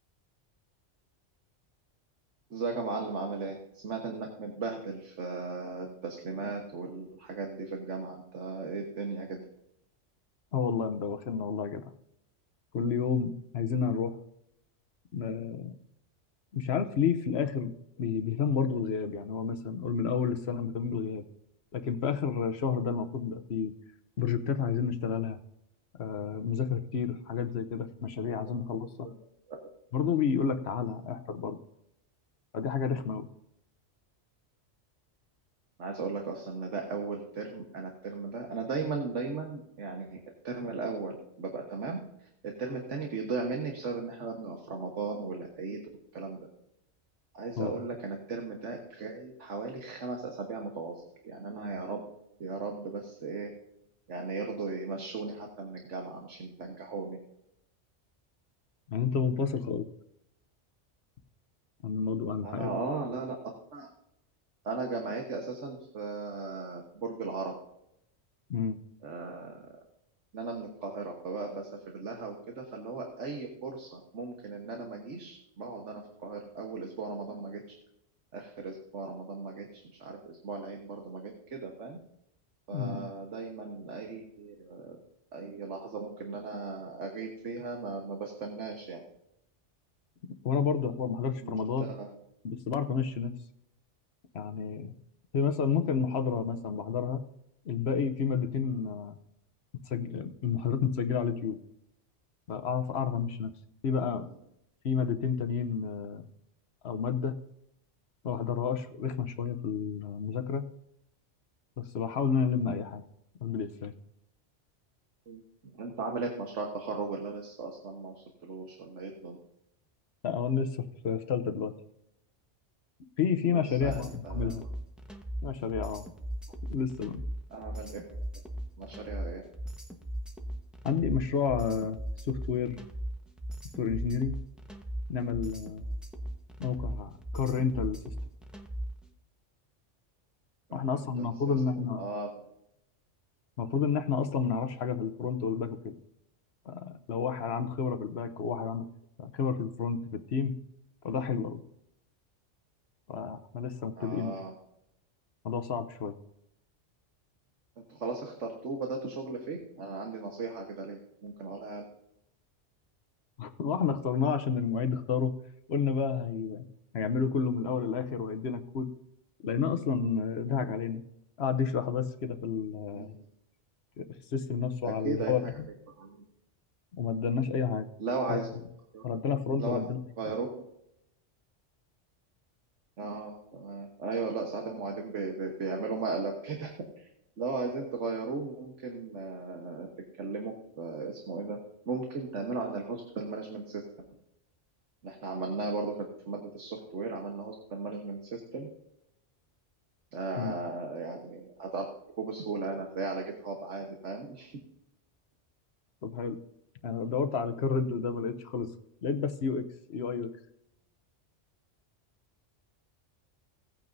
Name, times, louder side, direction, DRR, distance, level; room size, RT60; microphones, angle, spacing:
voice 1, 2.5-9.4 28.4-28.5 29.0-29.1 29.5-29.7 30.9-31.0 35.8-45.8 46.1-46.5 47.3-52.1 52.4-53.5 54.1-57.2 62.4-63.4 63.7-63.9 64.6-67.5 69.0-69.6 70.3-77.6 78.3-82.0 82.7-85.0 85.3-89.0 91.4-92.1 115.3-119.4 123.4-124.7 127.5-128.2 128.8-129.4 140.7-142.4 154.0-154.5 157.9-161.8 172.9-173.2 174.8-175.5 176.0-176.2 178.0-178.5 178.9-179.0 179.6-179.8 180.2-180.6 183.0-186.7 187.0-187.1 187.4-189.9 190.2-191.6 191.8-193.8 195.0-198.7 200.1-201.9 202.2-204.6, right 4 dB, 90° right, 2 dB, 1.6 m, -37 dB
voice 2, 10.5-11.9 12.7-14.2 15.1-15.7 16.5-17.7 18.0-21.2 21.7-23.7 24.2-25.4 26.0-28.9 29.9-31.6 32.5-33.3 47.6-47.7 58.9-59.8 61.8-62.7 68.5-68.8 82.7-83.0 90.4-91.9 92.4-93.3 94.3-94.9 95.3-97.2 97.6-99.1 99.9-101.6 102.5-103.5 103.8-104.3 104.8-106.3 106.8-107.3 108.2-110.6 111.8-113.0 113.4-113.9 120.2-121.7 123.2-124.6 125.4-126.0 126.7-127.2 130.8-132.0 132.2-132.8 133.8-134.4 135.1-135.8 136.6-138.0 140.7-142.0 143.6-145.9 146.7-148.8 149.2-150.5 151.0-151.6 153.1-154.3 155.4-156.1 163.4-165.3 165.7-166.6 166.9-168.9 169.4-171.0 171.4-173.1 174.0-174.1 174.3-175.4 177.0-177.9 178.3-178.4 179.0-180.0 180.3-180.4 200.4-200.6 206.0-206.4 206.8-208.7 209.0-210.3, left 6 dB, 65° left, 8 dB, 1.1 m, -30 dB
sound 1, 123.8-139.0, equal, ahead, 1.1 m, -38 dB
17.5 x 8.9 x 2.7 m, 0.77 s
omnidirectional pair, 1.2 m